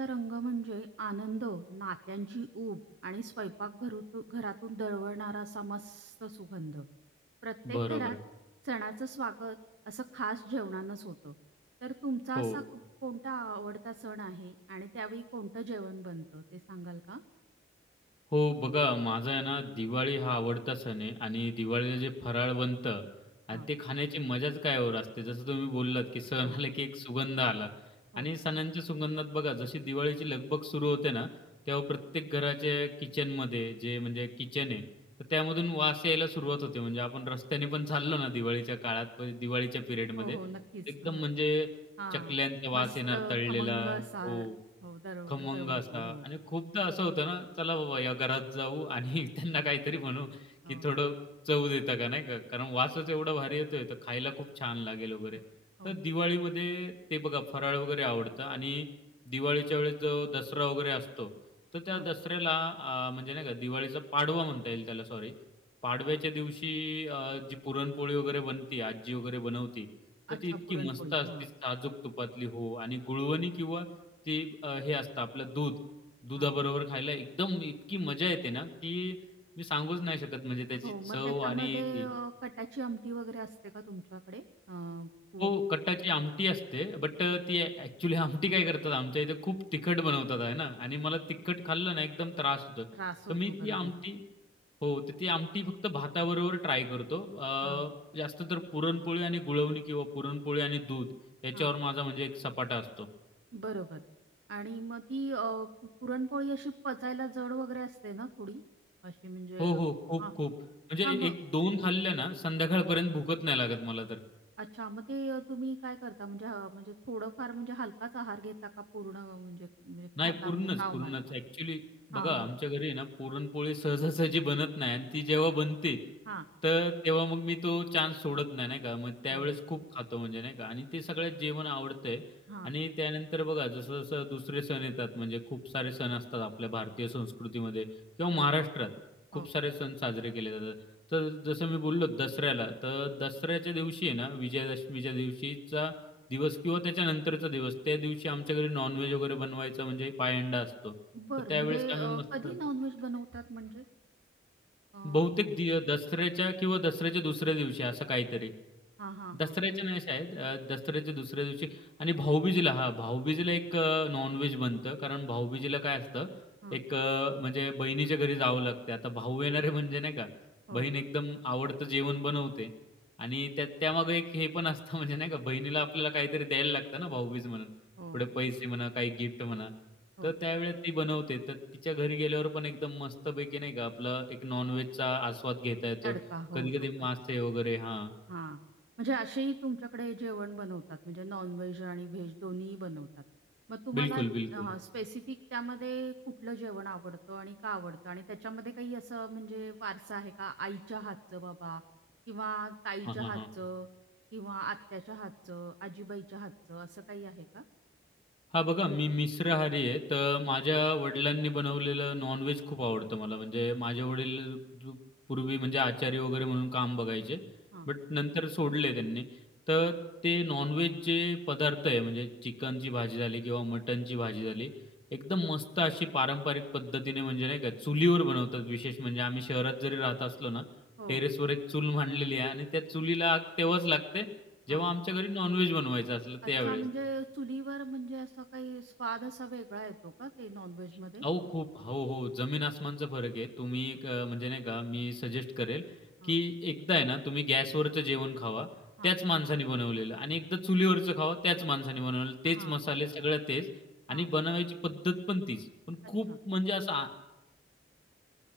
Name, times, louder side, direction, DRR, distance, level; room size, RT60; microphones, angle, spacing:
voice 1, 0.0-6.9 7.4-8.2 8.6-9.6 9.9-11.3 11.8-17.2 23.5-23.7 26.4-26.6 28.1-28.3 40.2-41.2 42.0-42.3 42.7-44.5 44.8-46.3 50.6-50.9 55.3-55.4 55.8-56.0 61.9-62.1 70.3-71.4 76.4-76.5 80.7-85.5 92.9-93.9 97.6-97.8 101.5-101.7 103.5-104.0 104.5-108.6 109.0-109.8 110.2-110.3 111.0-111.3 114.6-121.2 122.1-122.5 126.3-126.5 129.3-129.6 132.5-132.7 138.3-138.5 139.3-139.5 151.1-153.9 154.9-155.3 159.0-159.6 166.6-166.8 170.7-170.9 178.0-178.2 180.2-180.3 186.0-186.7 188.3-188.6 189.0-193.1 193.7-194.2 194.5-201.8 202.3-203.9 204.3-207.7 217.7-217.9 219.8-220.0 231.0-231.2 234.7-234.9 236.4-241.3 246.2-246.4 249.0-249.2 252.4-252.8 254.1-254.3 256.0-256.4, right 3 dB, 90° right, 9 dB, 0.8 m, -39 dB
voice 2, 7.6-8.1 12.4-12.6 18.3-23.0 23.5-27.7 28.2-31.3 31.7-34.8 35.3-40.4 40.9-41.7 42.1-44.6 45.3-50.4 50.8-51.2 51.4-55.4 55.8-58.9 59.3-61.3 61.7-65.3 65.8-69.9 70.4-71.3 71.6-73.9 74.3-75.7 76.2-79.2 79.6-82.1 85.4-92.9 93.3-94.2 94.8-101.1 101.4-103.1 109.6-110.5 110.9-114.2 120.2-121.8 122.1-126.0 126.6-132.2 132.6-137.9 138.2-138.9 139.3-140.7 141.1-145.9 146.3-150.9 151.5-152.5 155.0-158.5 159.3-166.3 166.7-170.3 170.7-172.7 173.2-177.7 178.1-179.7 180.2-181.6 181.8-186.1 186.5-188.1 193.9-194.7 203.1-203.5 208.5-215.0 215.3-217.4 217.9-219.2 219.7-220.0 220.2-224.7 225.1-230.6 231.1-234.3 234.7-236.8 241.2-245.8 246.2-248.7 249.0-253.7 254.1-257.1, left 2 dB, 30° left, 7 dB, 1.2 m, -32 dB
21.0 x 15.0 x 8.8 m, 1.1 s
head